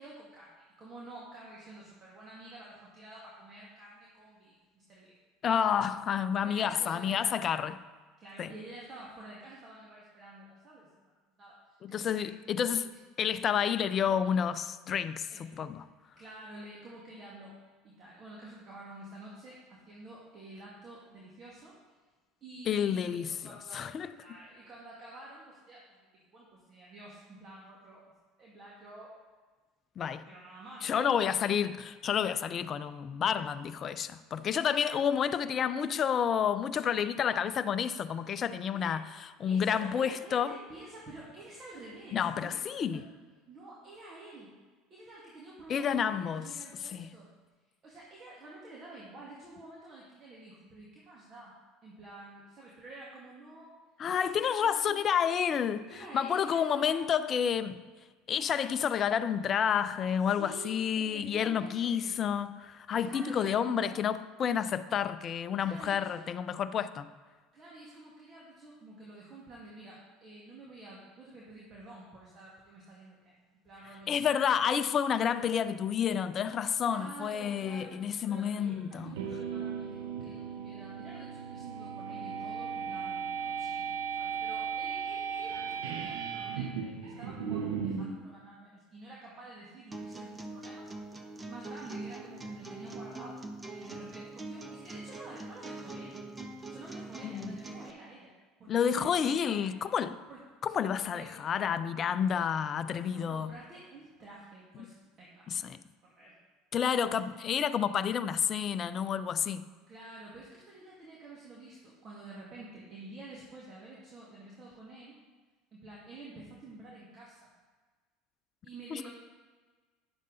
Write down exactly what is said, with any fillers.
Eu con carne. Como no, Carrie siendo súper buena amiga, la dejó tirada para comer carne con Big, mister Big. Ah, amigaza, amigaza Carrie. Claro, y Sí. ella estaba fuera de casa, estaba en el bar esperándola, ¿sabes? Nada. Entonces, entonces él estaba ahí y le dio unos drinks, supongo. Claro, le- como que le habló y tal. Bueno, el caso es que acabaron esta noche haciendo el acto delicioso El y delicioso. cuando, claro, y cuando acabaron, pues ya, pues, dije, bueno, pues sí, adiós, en plan, rollo, en plan, yo no Bye. quiero nada más, Yo no voy a ¿sabes? salir, yo no voy a salir con un barman, dijo ella. Porque ella también hubo un momento que tenía mucho, mucho problemita en la cabeza con eso, como que ella tenía una, un Eso es gran lo que mucha gente puesto. piensa, pero es al No, revés. pero sí, No, era él. Él era el que tenía un problema eran con el, ambos, con el sí. puesto. O sea, ella realmente le daba igual. De hecho, hubo un momento en el que ella le dijo, pero ¿y qué más da? En plan, ¿sabes? Pero era como, no, Ay, tienes razón, era él. era Me acuerdo que hubo un él. momento que ella le quiso regalar un traje o algo Sí, así y él no efectivamente. quiso. Ay, típico de Claro, hombres que no pueden aceptar que una mujer tenga claro. un mejor puesto. Claro, y es como que ella, de hecho, como que lo dejó en plan de, mira, eh, no me voy a, no te voy a pedir perdón por estar, porque me está yendo bien. En plan, Es rollo, verdad, ahí fue una gran pelea que tuvieron, tenés razón, claro, fue en claro, ese claro. Y él momento. también estaba, no dijo que no tuviera dinero, de hecho, él se mudó con ella y todo, en plan, todo chill, ¿sabes? Pero él, él, él era el que tenía el problema, el que estaba como agonizando por ganar menos y no era capaz de decirlo, ese era su problema más grande, que era como que lo tenía guardado y de repente cogió, y de hecho no, no lo dejó él, o sea, no lo dejó ella, lo dejó él a ella, Lo porque dejó él. ¿Cómo, le- por- cómo le vas a dejar a Miranda por atrevido? comprarte un traje, pues venga, Sí. joder. Claro, cap- era como para ir a una cena, ¿no? O algo así. Claro, pero es que esto ella tenía que habérselo visto cuando de repente, el día después de haber hecho, de haber estado con él, en plan, él empezó a temblar en casa y medio lo,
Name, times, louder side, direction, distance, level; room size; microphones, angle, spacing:
voice 1, 0.0-5.2 6.4-7.3 8.2-11.1 11.4-12.3 15.3-15.5 16.2-17.6 17.8-21.8 22.4-25.8 26.1-28.0 28.4-29.1 30.2-31.1 34.8-34.9 38.7-39.0 39.5-43.0 43.5-44.5 44.9-47.3 47.8-51.5 51.8-53.7 54.1-55.0 55.9-57.0 60.2-62.2 63.0-64.0 65.6-66.2 67.5-73.4 73.6-74.2 76.8-78.0 78.3-83.9 84.2-90.9 91.5-96.2 96.7-98.3 98.6-99.8 100.3-100.4 101.0-101.3 103.1-105.5 106.0-106.3 106.9-107.1 109.9-115.2 115.7-117.5 118.6-119.1, right 2 dB, 35° right, 2.1 m, -49 dB
voice 2, 5.4-7.8 8.4-8.5 11.8-12.9 13.2-15.3 15.6-15.9 22.7-23.3 23.7-24.1 30.0-30.3 30.8-39.0 39.4-40.5 42.1-43.1 45.7-46.5 46.9-47.1 54.0-57.8 58.3-67.1 74.1-79.1 97.2-97.6 98.7-100.2 100.6-103.5 105.5-105.8 106.7-109.7 118.9-119.1, left 8 dB, 40° left, 0.5 m, -30 dB
sound 1, 79.0-88.1, right 7 dB, 70° right, 1.2 m, -36 dB
sound 2, 89.9-97.9, right 2 dB, 20° right, 1.0 m, -43 dB
10.5 x 7.4 x 4.0 m
hypercardioid pair, 70°, 0 cm